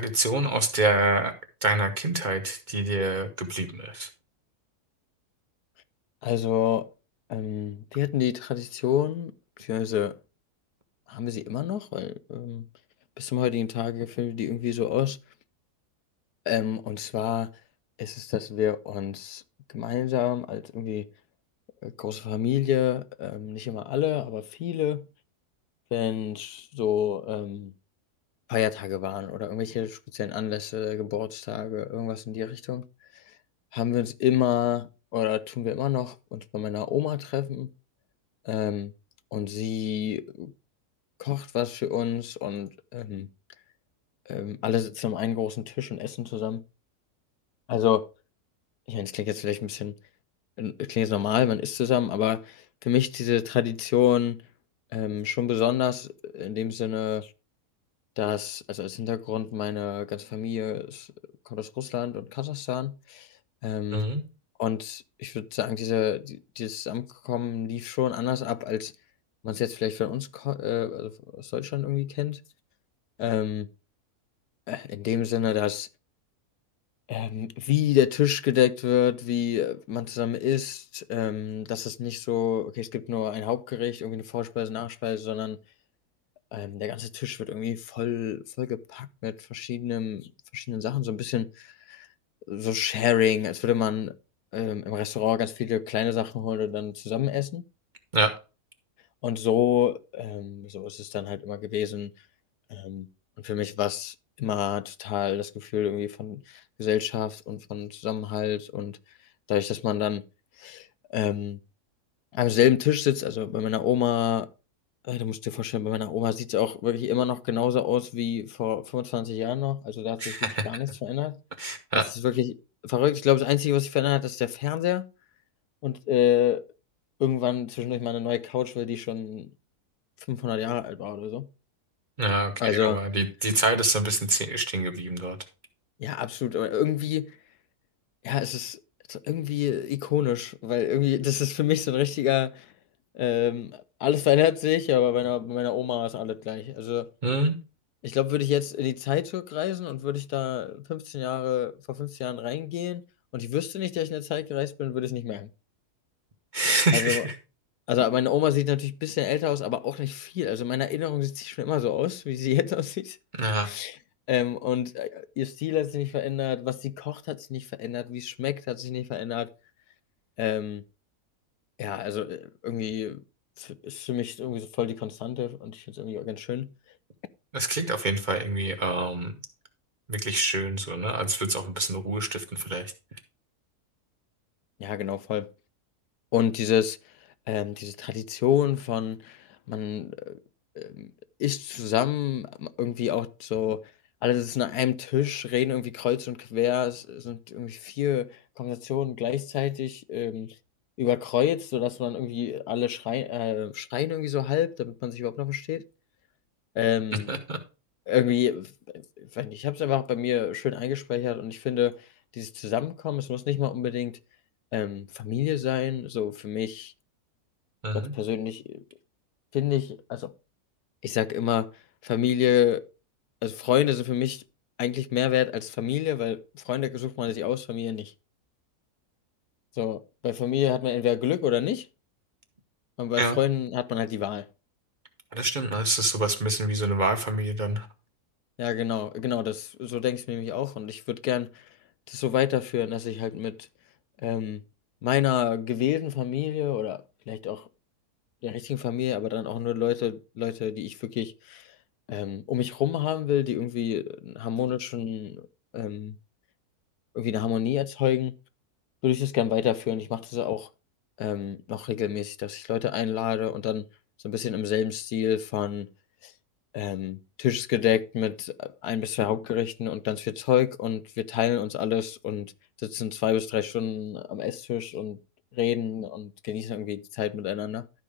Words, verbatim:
Tradition aus der deiner Kindheit, die dir geblieben ist? Also, ähm, wir hatten die Tradition, beziehungsweise haben wir sie immer noch, weil, ähm, bis zum heutigen Tage findet die irgendwie so aus. Ähm, und zwar ist es, dass wir uns gemeinsam als irgendwie, äh, große Familie, ähm, nicht immer alle, aber viele, wenn's so, ähm, Feiertage waren oder irgendwelche speziellen Anlässe, Geburtstage, irgendwas in die Richtung, haben wir uns immer oder tun wir immer noch uns bei meiner Oma treffen, ähm, und sie kocht was für uns und, ähm, ähm, alle sitzen am einen großen Tisch und essen zusammen. Also, ich meine, es klingt jetzt vielleicht ein bisschen ähm, klingt jetzt normal, man isst zusammen, aber für mich diese Tradition, ähm, schon besonders in dem Sinne, dass also, als Hintergrund, meine ganze Familie ist kommt aus Russland und Kasachstan. Ähm, Mhm. und ich würde sagen, diese die dieses Zusammenkommen lief schon anders ab, als man's jetzt vielleicht von uns ko äh, also aus Deutschland irgendwie kennt. Ähm, äh, in dem Sinne, dass, ähm, wie der Tisch gedeckt wird, wie, äh, man zusammen isst, ähm, dass es nicht so: „Okay, es gibt nur ein Hauptgericht, irgendwie 'ne Vorspeise, Nachspeise“, sondern, ähm, der ganze Tisch wird irgendwie voll vollgepackt mit verschiedenem verschiedenen Sachen, so 'n bisschen so Sharing, als würde man, ähm, im Restaurant ganz viele kleine Sachen holen und dann zusammen essen. Ja. Und so ähm, so ist es dann halt immer gewesen. Ähm, und für mich war's immer total das Gefühl irgendwie von Gesellschaft und von Zusammenhalt und dadurch, dass man dann, ähm, am selben Tisch sitzt, also bei meiner Oma äh, du musst dir vorstellen, bei meiner Oma sieht's auch wirklich immer noch genauso aus wie vor fünfundzwanzig Jahren noch. Also, da hat sich noch gar nichts verändert. Das Ja. ist wirklich verrückt. Ich glaube, das Einzige, was sich verändert hat, ist der Fernseher und, äh, irgendwann zwischendurch mal 'ne neue Couch, weil die schon fünfhundert Jahre alt war oder so. Ja, okay, Also, aber die die Zeit ist so 'n bisschen ze stehen geblieben dort. ja, absolut, aber irgendwie ja, es ist so irgendwie ikonisch, weil irgendwie das ist für mich so 'n richtiger ähm, alles verändert sich, aber bei meiner bei meiner Oma ist alles gleich. Also, Mhm. ich glaube, würde ich jetzt in die Zeit zurückreisen und würde ich da fünfzehn Jahre vor fünfzehn Jahren reingehen und ich wüsste nicht, dass ich in der Zeit gereist bin, würde ich's nicht merken. Also also, meine Oma sieht natürlich bisschen älter aus, aber auch nicht viel. Also, in meiner Erinnerung sieht sie schon immer so aus, wie sie jetzt aussieht. Ja. Ähm, und, äh, ihr Stil hat sich nicht verändert, was sie kocht, hat sich nicht verändert, wie's schmeckt, hat sich nicht verändert. Ähm, ja, also, äh, irgendwie f ist für mich irgendwie so voll die Konstante und ich finde es irgendwie auch ganz schön. Das klingt auf jeden Fall irgendwie, ähm, wirklich schön so, ne, als würde es auch 'n bisschen Ruhe stiften vielleicht. Ja, genau, voll. Und dieses ähm, diese Tradition von man, äh, ähm, isst zusammen, ähm, irgendwie auch so alle sitzen an einem Tisch, reden irgendwie kreuz und quer. Es sind irgendwie vier Konversationen gleichzeitig, ähm, überkreuzt, sodass man irgendwie alle schrei äh, schreien irgendwie so halb, damit man sich überhaupt noch versteht. Ähm, irgendwie, w w weiß nicht, ich habe es einfach bei mir schön eingespeichert und ich finde, dieses Zusammenkommen, es muss nicht mal unbedingt, ähm, Familie sein, so für mich ganz Mhm. persönlich, äh, finde ich also, ich sage immer, Familie also, Freunde sind für mich eigentlich mehr wert als Familie, weil Freunde sucht man sich aus, Familie nicht. So, bei Familie hat man entweder Glück oder nicht und bei Ja, Freunden hat man halt die Wahl. das stimmt, ne? Es ist so was 'n bisschen wie so 'ne Wahlfamilie dann. Ja, genau, genau, das so denke ich mir nämlich auch und ich würde gern das so weiterführen, dass ich halt mit, ähm, meiner gewählten Familie oder vielleicht auch der richtigen Familie, aber dann auch nur Leute Leute, die ich wirklich, ähm, um mich rum haben will, die irgendwie 'n harmonischen ähm, irgendwie 'ne Harmonie erzeugen, würde ich das gern weiterführen. Ich mache das auch, ähm, noch regelmäßig, dass ich Leute einlade und dann so 'n bisschen im selben Stil von ähm, Tisch ist gedeckt mit, äh, ein bis zwei Hauptgerichten und ganz viel Zeug und wir teilen uns alles und sitzen zwei bis drei Stunden am Esstisch und reden und genießen irgendwie die Zeit miteinander.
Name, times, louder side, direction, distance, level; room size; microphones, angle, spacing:
voice 1, 0.0-1.3 1.6-4.1 63.9-64.2 98.1-98.3 120.2-120.7 121.6-122.0 132.2-135.4 147.2-147.5 156.5-157.3 163.4-163.7 177.5-179.4 180.1-182.9 207.3-207.6 217.8-218.1 233.2-233.4 235.3-237.9, right 2 dB, 35° right, 1.0 m, -26 dB
voice 2, 6.2-6.9 7.3-9.3 9.6-10.2 11.1-12.6 13.2-15.2 16.5-17.5 18.0-19.4 19.7-21.1 21.8-25.0 25.9-27.7 28.5-32.8 33.7-37.7 38.4-38.9 39.3-40.5 41.2-43.3 44.3-46.6 47.7-48.1 48.9-49.9 50.6-54.4 54.9-57.3 58.2-61.1 61.5-63.3 63.6-64.1 64.6-68.9 69.4-72.4 73.2-73.7 74.7-75.9 77.1-85.6 86.5-90.3 90.5-92.1 92.5-94.1 94.5-97.6 99.2-102.1 102.7-103.1 103.4-109.0 109.5-110.2 110.6-111.6 112.3-114.5 115.1-120.3 120.6-121.4 122.2-122.6 122.8-125.1 125.8-126.6 127.2-129.5 130.3-131.5 132.6-133.0 136.0-137.3 138.2-138.8 139.1-142.7 143.1-147.1 148.0-153.0 153.3-155.5 156.9-157.2 157.9-163.2 163.6-163.9 164.3-169.5 170.4-170.8 171.8-173.2 173.6-176.7 184.8-185.5 186.3-187.0 187.5-189.4 189.7-190.4 190.8-191.1 191.4-193.8 194.2-200.5 201.0-205.8 206.8-207.3 208.1-212.0 212.3-214.2 214.7-216.9 217.9-218.8 219.5-220.3 221.0-221.7 222.0-222.8 223.4-224.4 224.8-228.1 229.8-231.9 233.0-234.4 238.6-241.5 242.1-243.6 244.2-244.6 245.0-247.7 248.4-251.7 252.1-255.5 255.7-256.2 257.1-258.3 259.0-260.7 261.2-263.8 264.2-265.9 266.2-266.3 266.7-272.5 272.8-275.2 275.5-277.8, left 11 dB, 80° left, 1.2 m, -28 dB
12.0 x 5.2 x 4.9 m
omnidirectional pair, 1.7 m